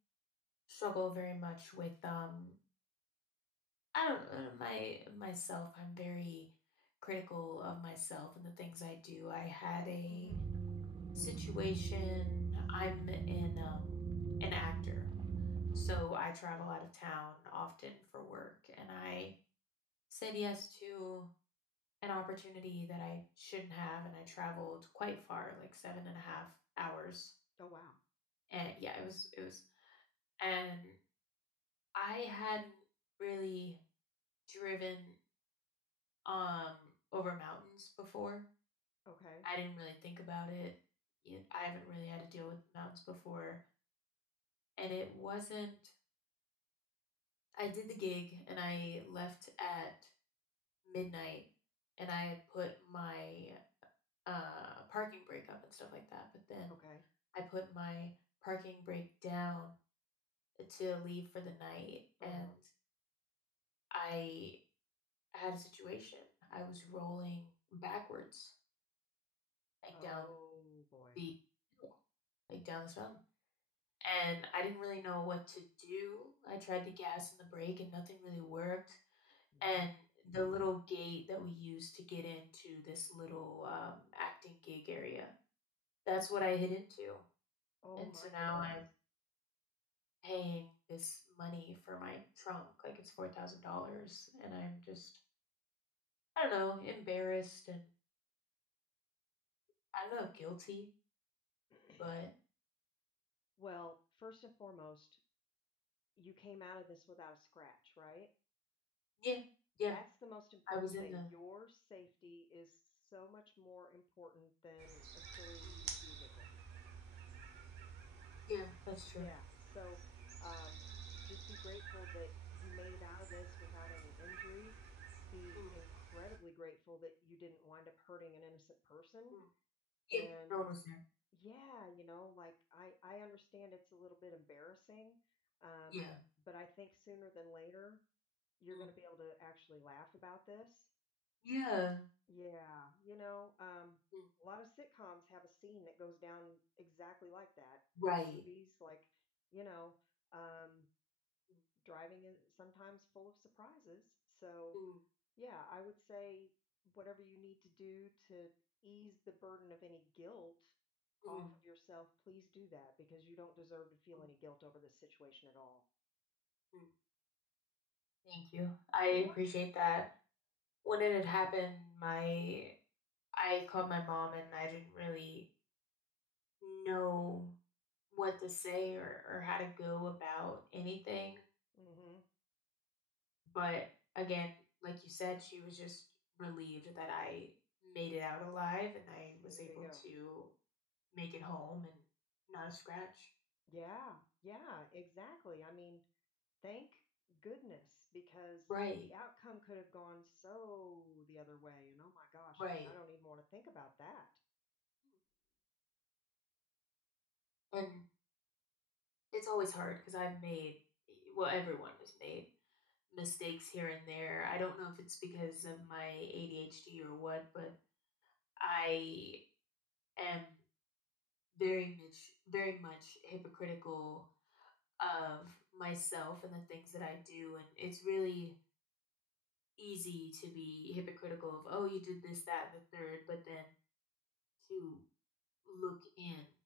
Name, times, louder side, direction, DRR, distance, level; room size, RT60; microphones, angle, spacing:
voice 1, 0.7-2.5 3.9-6.5 7.0-10.3 11.1-14.0 14.4-15.1 15.7-19.3 20.1-21.3 22.0-26.5 26.8-27.3 28.5-30.0 30.4-30.9 31.9-32.8 33.2-33.8 34.5-35.1 36.2-38.4 39.4-40.7 41.2-43.6 44.8-45.8 47.6-49.9 50.9-51.4 52.0-53.6 54.3-56.7 57.3-58.1 58.4-59.7 60.7-62.6 63.9-64.5 65.3-66.2 66.5-68.5 69.8-70.3 71.2-71.3 72.5-73.2 74.0-79.0 79.3-85.3 86.1-87.2 88.0-88.8 90.2-95.1 96.4-97.9 99.9-100.9 102.0-102.3 109.2-109.4 109.8-110.0 110.7-111.3 115.6-115.7 118.5-119.3 125.5-125.7 129.3-129.4 130.1-130.2 130.5-131.0 135.9-136.2 138.7-138.9 141.4-142.1 144.1-144.2 148.0-148.4 154.7-155.0 161.2-161.5 164.1-164.2 166.7-166.9 168.3-170.0 170.8-172.7 173.3-175.4 176.6-177.5 178.1-181.4 183.5-183.8 184.1-186.0 186.4-187.5 187.8-190.5 191.1-192.0 192.5-193.3 198.7-199.1 202.6-202.9 207.7-208.0 209.3-210.7 211.1-212.4 213.1-214.9 215.2-217.7 218.6-219.4 220.2-220.6 221.6-224.2 224.6-224.7 225.0-228.5 229.8-233.7 234.7-235.0 235.7-236.5, left 4 dB, 75° left, 6 dB, 1.0 m, -43 dB
voice 2, 10.1-10.5 16.5-16.7 27.6-28.0 39.1-39.5 56.7-57.0 62.2-62.5 69.9-71.2 79.5-79.9 87.8-88.7 101.7-102.2 103.6-105.1 106.2-108.3 109.9-116.5 119.1-120.1 120.4-120.8 121.2-124.8 125.2-129.4 130.1-130.6 131.3-135.2 135.6-136.1 136.5-138.0 138.6-140.8 142.3-144.0 144.4-147.8 148.3-149.0 149.5-149.9 150.3-150.9 151.8-154.0 154.3-154.8 155.4-156.5 156.8-158.5 158.8-160.7 161.3-165.8 169.1-169.3 181.8-182.2 189.4-190.0 193.7-196.0 196.6-197.0 197.3-198.7 199.0-204.3, left 4 dB, 30° left, 6 dB, 0.5 m, -56 dB
sound 1, 10.3-16.0, right 5 dB, 30° right, 0.4 m, -40 dB
sound 2, 114.8-126.4, right 6 dB, 85° right, 0.8 m, -51 dB
4.5 x 2.1 x 3.6 m, 0.34 s
cardioid pair, 110°, 17 cm